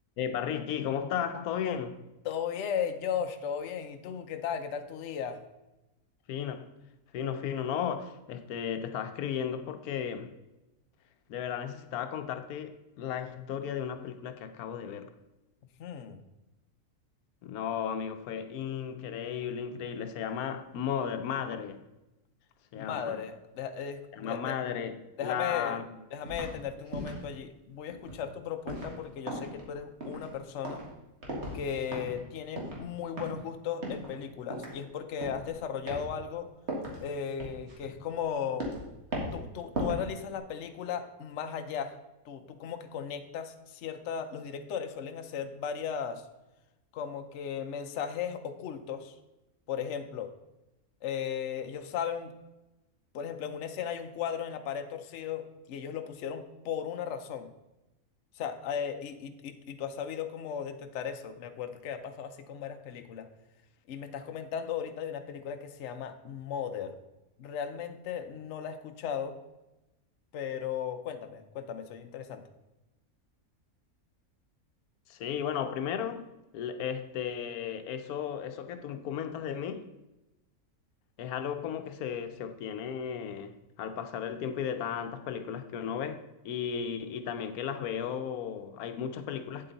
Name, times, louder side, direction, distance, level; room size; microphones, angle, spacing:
voice 1, 0.2-2.0 6.3-6.7 7.1-10.3 11.3-15.1 17.4-21.8 22.7-23.2 24.1-25.8 75.1-76.3 76.5-79.9 81.2-89.7, left 8 dB, 80° left, 1.1 m, -35 dB
voice 2, 2.2-5.4 15.8-16.2 22.8-24.6 25.2-25.8 26.1-30.8 31.5-36.5 37.0-38.7 39.3-41.9 42.2-46.2 46.9-49.1 49.7-50.3 51.0-52.3 53.1-57.5 58.4-63.3 63.9-67.0 67.4-69.4 70.3-72.5, left 8 dB, 60° left, 0.9 m, -36 dB
sound 1, 26.3-26.5 26.9-27.3 27.9-28.2 28.6-29.0 29.3-29.7 30.0-30.4 30.6-30.9 31.2-31.7 31.9-32.2 32.6-32.8 33.2-33.5 33.8-34.2 34.5-34.8 35.2-35.5 35.9-36.1 36.7-37.0 37.4-38.3 38.6-38.9 39.1-39.4 39.7-40.1 40.4-40.5, equal, 50° right, 2.1 m, -37 dB
8.6 x 7.8 x 4.0 m
omnidirectional pair, 1.5 m